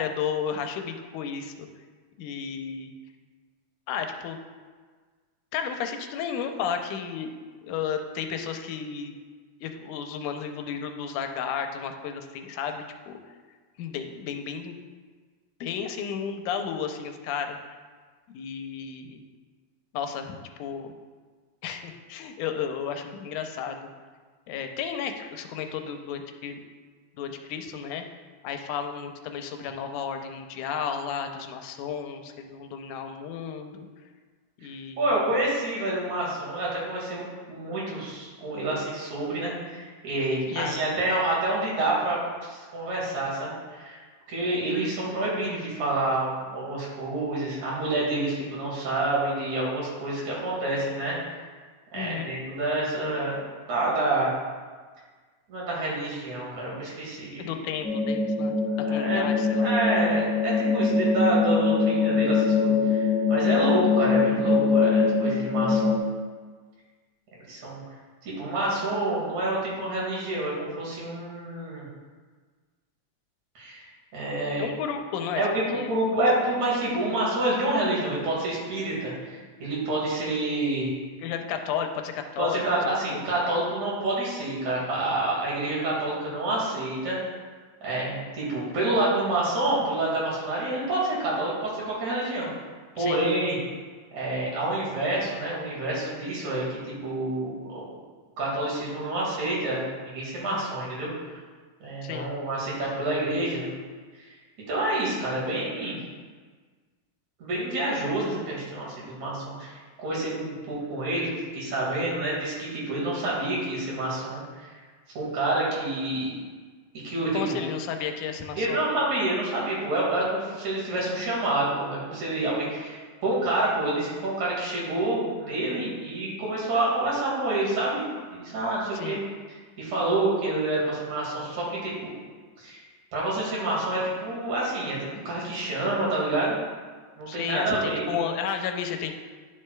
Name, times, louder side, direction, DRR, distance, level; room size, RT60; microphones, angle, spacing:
voice 1, 0.0-1.7 2.2-2.9 3.9-4.4 5.5-7.3 7.6-9.2 9.6-13.2 13.8-14.8 15.6-17.6 18.3-19.2 19.9-20.9 21.6-23.9 24.5-26.6 27.2-28.0 28.4-33.9 34.6-35.1 40.5-40.8 51.9-52.3 57.4-59.7 74.6-75.4 75.7-76.0 81.2-83.2 93.0-93.2 102.0-102.3 117.3-118.8 128.9-129.2 137.3-139.1, left 7 dB, 90° left, 5 dB, 2.1 m, -33 dB
voice 2, 35.0-44.0 44.3-51.2 51.9-53.3 53.7-54.3 55.5-57.5 58.9-66.0 67.5-67.8 68.2-71.9 73.5-73.8 74.1-74.7 75.4-80.9 82.4-87.4 87.8-92.5 92.9-93.6 94.1-97.8 98.4-101.4 101.8-103.7 104.2-104.3 104.7-106.0 107.4-114.7 115.1-116.4 116.9-117.6 118.6-129.2 129.8-132.1 132.6-132.8 133.1-135.0 135.2-136.6 137.2-138.0, right 2 dB, 65° right, -5 dB, 3.3 m, -28 dB
sound 1, 57.8-66.0, left 4 dB, 55° left, 2.0 m, -23 dB
11.0 x 6.4 x 2.3 m, 1.5 s
omnidirectional pair, 3.5 m